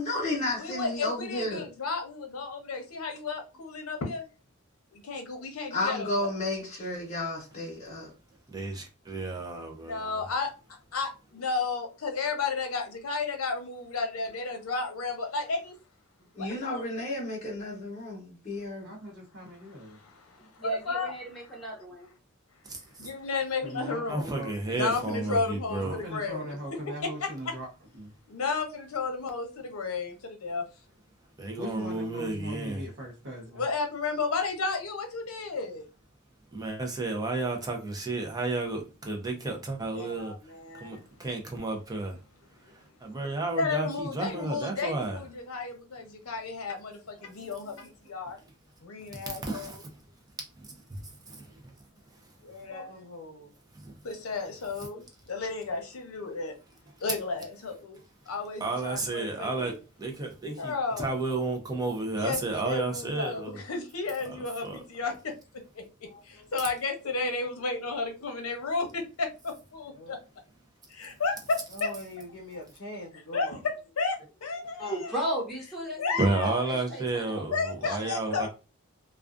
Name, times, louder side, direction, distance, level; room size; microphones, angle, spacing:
voice 1, 0.0-1.7 5.7-8.1 16.3-18.9, left 2 dB, 35° left, 0.8 m, -32 dB
voice 2, 0.6-4.3 4.9-6.3 9.8-10.5 10.9-15.7 16.4-16.8 19.9-21.1 23.0-24.4 24.7-26.6 28.3-30.7 33.5-35.8 39.9-41.1 43.5-48.4 48.8-49.8 52.4-52.9 54.0-56.5 57.0-58.0 58.3-59.7 60.6-61.2 62.1-65.1 65.7-65.8 66.2-70.2 70.9-71.9 73.3-75.1 76.0-76.7 77.5-78.5, left 4 dB, 85° left, 0.7 m, -33 dB
voice 3, 8.5-10.2 22.7-23.1 24.1-26.0 31.4-32.8 36.5-40.3 40.7-42.2 43.0-45.2 49.1-49.8 50.6-51.0 51.3-51.5 53.8-53.9 58.6-59.7 60.0-63.6 64.6-64.8 76.2-78.5, right 2 dB, 20° right, 0.5 m, -32 dB
voice 4, 18.8-20.0 20.5-20.6 23.6-24.5 25.8-28.1 31.6-33.7 40.5-40.6 42.7-42.8 43.1-43.2 47.1-47.8 51.5-51.8 66.0-66.5 72.5-72.6, equal, 65° right, 0.8 m, -41 dB
voice 5, 20.4-22.1 74.8-77.5 77.9-78.1, right 1 dB, ahead, 0.9 m, -35 dB
voice 6, 52.7-53.5 69.9-70.1 71.7-73.6, equal, 65° left, 0.9 m, -43 dB
2.4 x 2.3 x 2.3 m
head